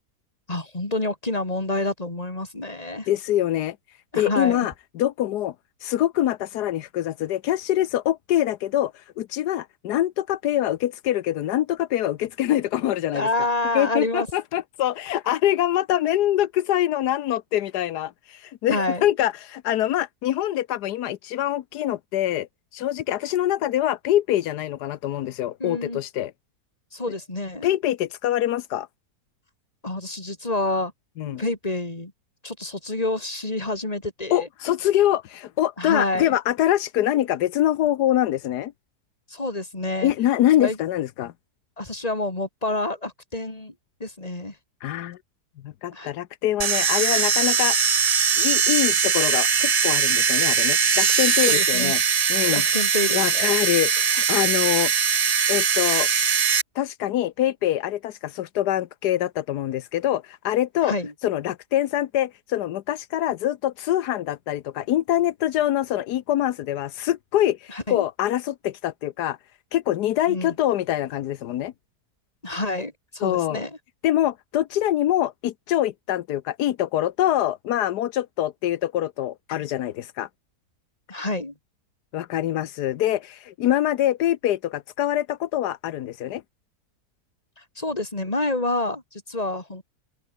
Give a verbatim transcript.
あ、ほんとにおっきな問題だと思いますね。ですよね。で、はい。今、どこもすごくまたさらに複雑で、キャッシュレスオッケーだけど、うちはなんとかペイは受け付けるけど、なんとかペイは受け付けないとかもあるじゃないですか。ああ、あります。そう、あれがまためんどくさいのなんのってみたいな。で、はい。なんか、あの、ま、日本で多分今一番大きいのって、正直私の中ではペイペイじゃないのかなと思うんですよ、大手とうーん。して。そうですね。ペイペイって使われますか？あ、私実はうん。ペイペイちょっと卒業し始めてお、て。卒業。お、でははい。では新しく何か別の方法なんですね。そうですね。え、ななんですかなんですか？私はもうもっぱら楽天ですね。ああ、わかった。はい。楽天はね、あれはなかなか、いいいいところが結構あるんですよね、あれね。楽天ペイそうですね。ですよね。楽天ペイでうん。わかすね。る。あの、えっと、確かにペイペイ、あれ確かソフトバンク系だったと思うんですけど、あれとはい。その楽天さんって、その昔からずっと通販だったりとか、インターネット上のその e コマースではすっごいはい。こう争ってきたっていうか、結構二大巨うん。頭みたいな感じですもんね。はい、そうですそう。ね。でも、どちらにも一長一短というか、いいところと、まあ、もうちょっとっていうところとあるじゃないですか。はい。わかります。で、今までペイペイとか使われたことはあるんですよね？そうですね、前は実はほん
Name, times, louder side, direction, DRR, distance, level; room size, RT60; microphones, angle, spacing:
voice 1, 0.5-3.1 4.1-4.7 13.1-14.3 18.7-19.1 25.6-26.0 26.9-27.7 29.8-30.9 31.3-32.1 32.4-34.5 35.8-36.4 39.3-40.1 40.6-40.8 41.8-43.7 44.0-44.6 45.9-46.1 51.4-51.9 52.4-53.5 60.8-61.1 67.7-68.0 70.3-70.5 72.4-73.8 81.1-81.5 87.6-89.8, left 2 dB, 25° left, 3.6 m, -28 dB
voice 2, 3.1-3.8 4.1-5.5 5.8-13.3 13.7-22.5 22.7-26.3 27.6-28.9 31.2-31.4 34.3-38.7 40.0-41.3 44.8-45.2 45.6-48.0 48.4-52.0 52.3-52.6 53.1-54.9 55.5-56.1 56.7-60.9 61.2-69.4 69.7-71.7 73.2-73.6 74.0-80.3 82.1-86.4, left 12 dB, 85° left, 1.3 m, -24 dB
sound 1, 46.6-56.6, right 6 dB, 45° right, 0.5 m, -21 dB
open air
omnidirectional pair, 1.7 m